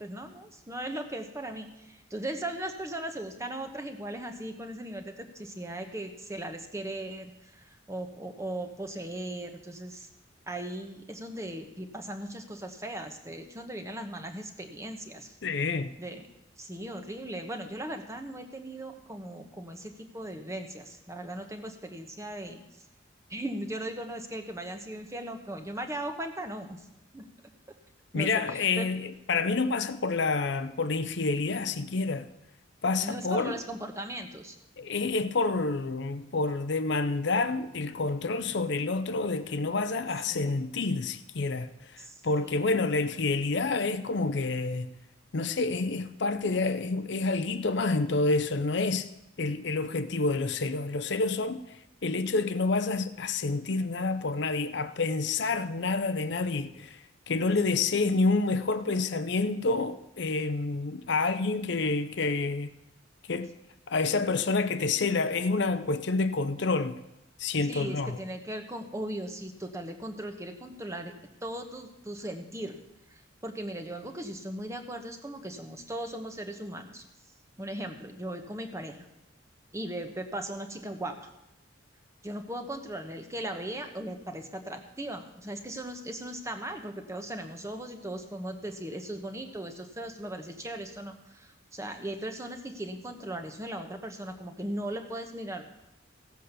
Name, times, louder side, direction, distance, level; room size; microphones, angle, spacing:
voice 1, 0.0-10.1 10.5-15.4 16.0-16.3 16.6-22.6 23.3-26.9 27.1-27.3 28.1-28.9 33.0-34.6 40.3-40.6 42.0-42.7 67.7-71.1 71.4-72.8 73.1-77.0 77.6-79.1 79.7-81.3 82.2-95.6, right 1 dB, 15° right, 1.1 m, -38 dB
voice 2, 15.4-15.9 28.1-32.3 32.8-33.6 34.8-41.7 42.2-44.9 45.3-49.1 49.4-51.6 52.0-57.0 57.3-62.8 63.3-63.5 63.9-67.0 67.4-68.2, left 3 dB, 60° left, 0.6 m, -28 dB
15.5 x 7.7 x 6.7 m
head